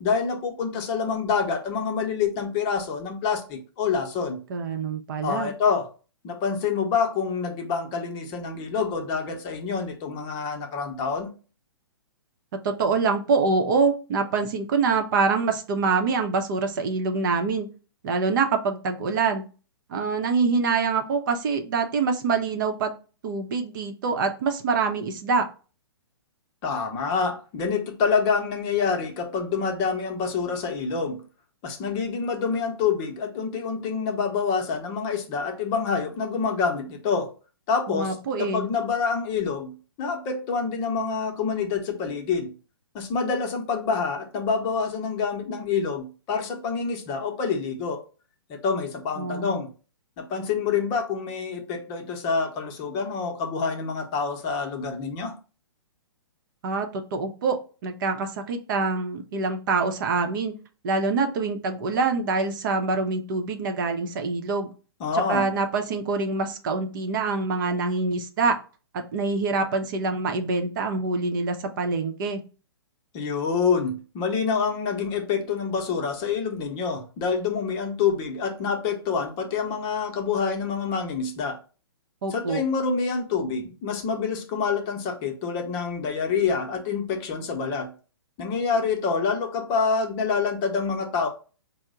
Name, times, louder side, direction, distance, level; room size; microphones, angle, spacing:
voice 1, 0.0-4.4 5.2-5.9 6.2-11.4 26.6-31.2 31.6-37.3 37.7-42.5 42.9-48.0 48.5-49.7 50.2-55.4 65.0-65.5 73.1-81.6 82.3-87.9 88.4-91.3, left 5 dB, 30° left, 0.8 m, -27 dB
voice 2, 4.5-5.5 12.5-17.7 18.0-19.4 19.9-22.9 23.2-25.5 37.9-38.7 49.2-49.6 56.6-60.5 60.8-64.7 65.3-68.6 68.9-72.4 82.2-82.6, right 4 dB, 50° right, 0.7 m, -25 dB
4.3 x 2.1 x 3.7 m
hypercardioid pair, 135°, 13 cm